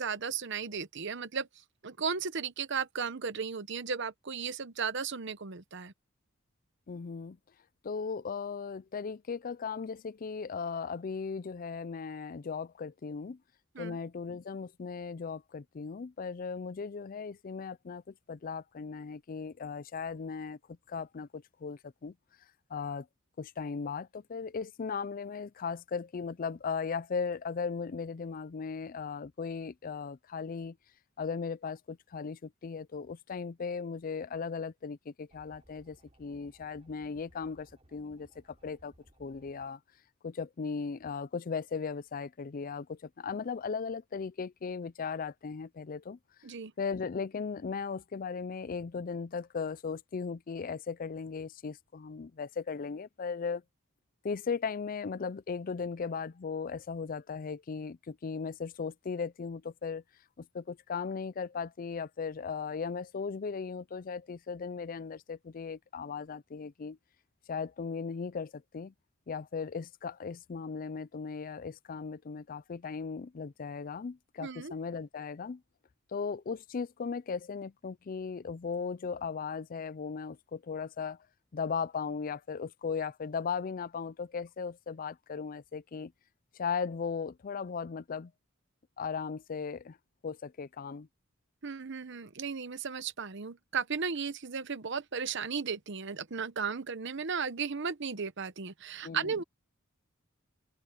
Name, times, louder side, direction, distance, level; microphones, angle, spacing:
voice 1, 0.0-1.5 1.8-5.9 13.7-14.0 46.4-46.7 74.4-74.7 91.6-99.4, right 6 dB, 60° right, 0.9 m, -35 dB
voice 2, 6.9-7.4 7.8-13.4 13.8-20.6 20.9-22.1 22.7-23.1 23.4-30.8 31.2-38.3 38.6-38.9 39.2-39.8 40.2-46.2 46.8-53.6 54.2-60.0 60.4-67.0 67.5-68.9 69.3-75.6 76.1-81.2 81.5-86.1 86.5-88.3 89.0-90.0 90.2-91.1 99.0-99.4, left 5 dB, 45° left, 0.4 m, -37 dB
sound 1, 35.3-39.7, equal, 30° right, 5.2 m, -63 dB
head